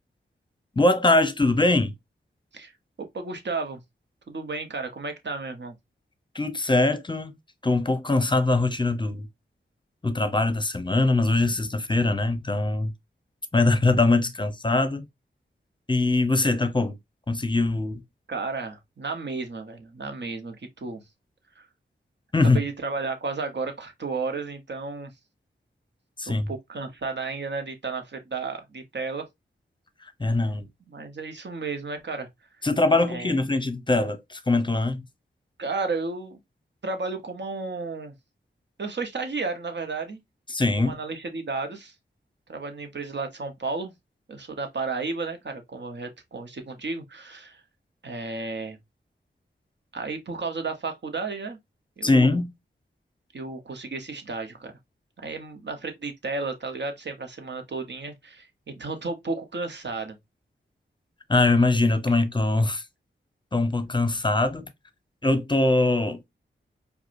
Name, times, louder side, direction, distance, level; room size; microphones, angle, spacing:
voice 1, 0.8-1.9 6.3-7.4 7.6-9.2 10.0-12.9 13.5-15.1 15.9-17.0 17.3-18.0 22.3-22.6 26.2-26.5 30.2-30.6 32.6-35.0 40.5-41.0 52.0-52.5 61.3-62.8 63.5-64.7 65.2-66.2, left 2 dB, 20° left, 0.7 m, -22 dB
voice 2, 3.0-3.8 4.3-5.8 18.3-21.0 21.6-21.7 22.4-25.1 26.2-29.3 30.9-32.3 33.1-33.4 35.6-36.4 36.8-38.1 38.8-40.2 40.8-41.9 42.5-43.9 44.3-47.6 48.0-48.8 49.9-51.6 52.0-52.4 53.3-54.7 55.2-60.2, right 3 dB, 60° right, 1.0 m, -33 dB
4.7 x 2.3 x 2.6 m
cardioid pair, 45°, 21 cm